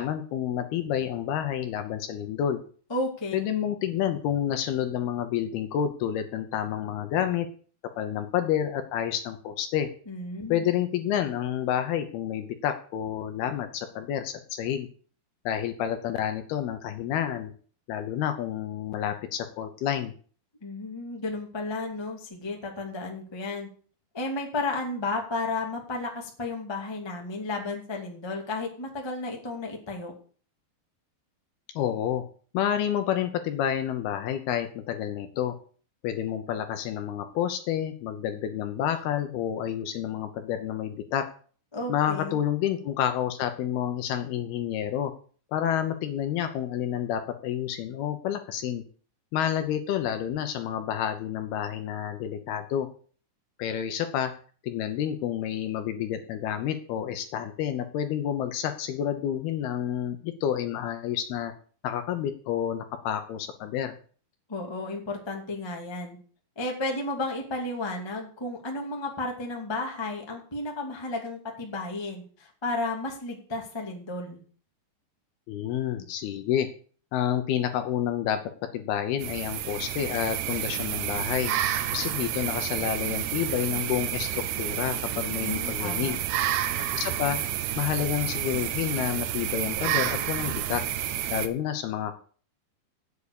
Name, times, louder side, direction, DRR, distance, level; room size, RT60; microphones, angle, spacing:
voice 1, 0.0-2.6 3.3-7.5 8.0-9.9 10.5-14.9 15.5-17.5 17.9-20.1 31.8-32.2 32.5-35.5 36.0-41.2 41.9-45.1 45.5-48.8 49.3-52.9 53.6-54.3 54.6-61.5 61.8-63.9 75.5-76.7 77.1-78.4 78.7-81.5 81.9-86.2 86.9-87.4 87.8-90.8 91.3-92.2, left 10 dB, 75° left, 8 dB, 2.6 m, -29 dB
voice 2, 2.9-3.3 10.1-10.7 20.6-23.7 24.1-30.1 41.7-42.4 64.5-66.2 66.5-74.4 85.4-86.1, left 2 dB, 15° left, 0 dB, 1.0 m, -33 dB
sound 1, 79.2-91.5, right 12 dB, 80° right, 2.9 m, -30 dB
8.3 x 7.5 x 8.3 m, 0.43 s
omnidirectional pair, 5.0 m